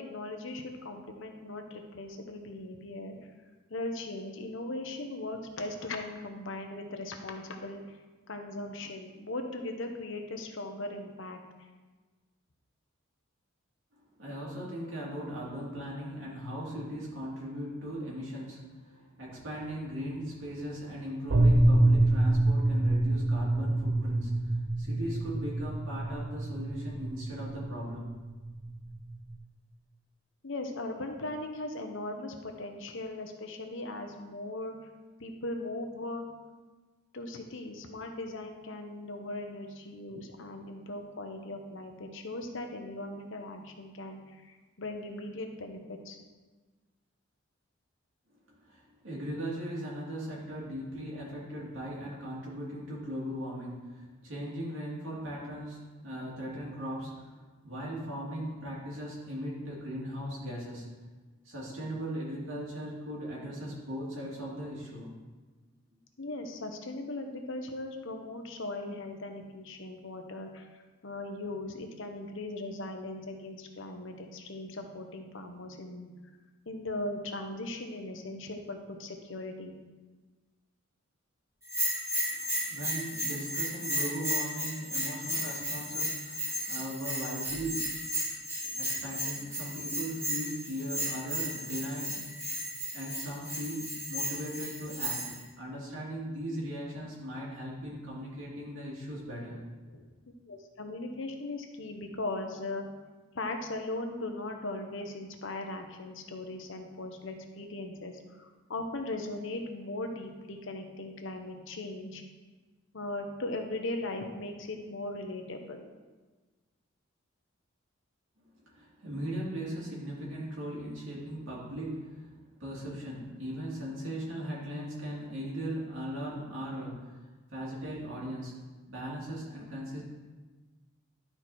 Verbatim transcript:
technology should complement, not replaceable behavioral change. Innovation works best when combined with responsible consumption. Both together create a stronger impact. I also think about urban planning and how cities contribute to emissions. Expanding green spaces and improving public transport can reduce carbon footprints. Cities could become part of the solution instead of the problem. Yes, urban planning has enormous potential, especially as more people move uh, to cities. Smart design can lower energy use and improve quality of life. It shows that environmental action can bring immediate benefits. Agriculture is another sector deeply affected by and contributing to global warming. Changing rainfall patterns uh, threaten crops, while farming practices emit uh, greenhouse gases. Sustainable agriculture could address both sides of the issue. Yes, sustainable agriculture promotes soil health and efficient water uh, use. It can increase resilience against climate extreme, supporting farmers in in the transition is essential for food security. When discussing global warming, emotional responses uh, were widely expanding. Some people feel fear, others deny, and some feel motivated to act. Understanding these reactions might help in communicating the issues better. Yes, communication is key because uh, facts alone do not always inspire action. Stories and personal experiences often resonate more deeply. Connecting climate change uh, to everyday life makes it more relatable. Media plays a significant role in shaping public perception. Even sensational headlines can either alarm or facilitate audience. Balances and consistency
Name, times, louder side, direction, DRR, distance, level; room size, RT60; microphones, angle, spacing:
voice 1, 0.0-3.2 3.7-7.8 8.3-11.4 30.4-34.7 35.2-36.3 37.1-46.2 66.2-70.7 71.0-76.1 76.7-79.8 99.9-100.0 100.5-102.8 103.3-112.2 112.9-115.9, left 2 dB, 65° left, 4 dB, 1.0 m, -38 dB
voice 2, 14.2-28.1 48.5-60.9 61.4-65.1 82.3-88.1 88.8-92.3 92.9-99.6 118.7-122.3 122.6-127.2 127.5-128.5 128.9-130.0, equal, 75° right, -5 dB, 2.7 m, -38 dB
sound 1, 21.3-29.3, right 1 dB, 55° right, 0.7 m, -26 dB
Bell, 81.7-95.4, equal, 15° right, 1.9 m, -34 dB
11.5 x 4.6 x 4.3 m, 1.3 s
head